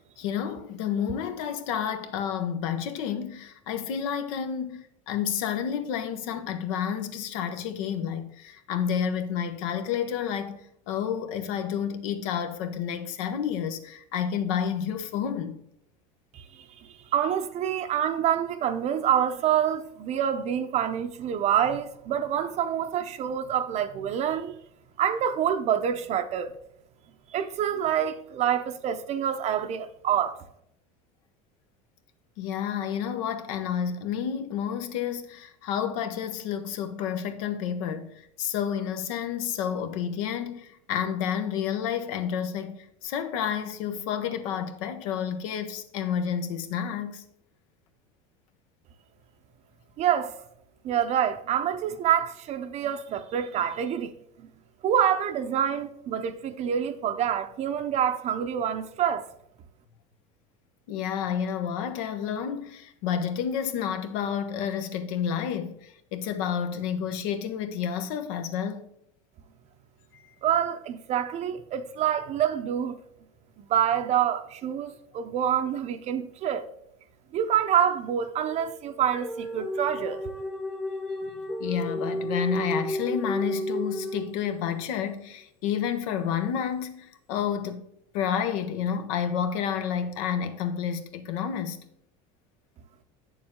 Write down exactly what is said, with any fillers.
You know, the moment I start um, budgeting, I feel like I'm I'm suddenly playing some advanced strategy game. Like I'm there with my calculator, like, oh, if I don't eat out for the next seven years, I can buy a new phone. Honestly, and then we convince ourselves we are being financially wise, but one samosa shows up like villain and the whole budget shattered. It's just like life is testing us every hour. Yeah, you know what annoys me most is how budgets look so perfect on paper, so innocent, so obedient, and then real life enters like, surprise, you forget about the petrol, gifts, emergency snacks. Yes, you're right. Emergency snacks should be a separate category. Whoever designed budgetary clearly forgot human gets hungry when stressed. Yeah, you know what I've learned? Budgeting is not about uh, restricting life, it's about negotiating with yourself as well. Well, exactly. It's like, look, dude, buy the shoes or go on the weekend trip. You can't have both unless you find a secret treasure. Yeah, but when I actually managed to stick to a budget, even for one month, oh, the pride, you know, I walk around like an accomplished economist.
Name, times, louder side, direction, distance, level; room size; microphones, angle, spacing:
voice 1, 0.2-15.6 32.4-47.2 60.9-68.9 70.1-70.4 81.6-87.9 88.1-91.8, left 8 dB, 75° left, 1.1 m, -30 dB
voice 2, 16.3-24.5 25.0-26.5 27.3-30.4 50.0-50.3 50.8-54.1 54.8-59.2 70.4-73.0 73.6-76.7 77.3-80.2, right 9 dB, 40° right, 0.7 m, -27 dB
sound 1, 78.5-84.8, equal, 5° left, 1.0 m, -32 dB
7.7 x 7.1 x 3.7 m
supercardioid pair, 140°, 17 cm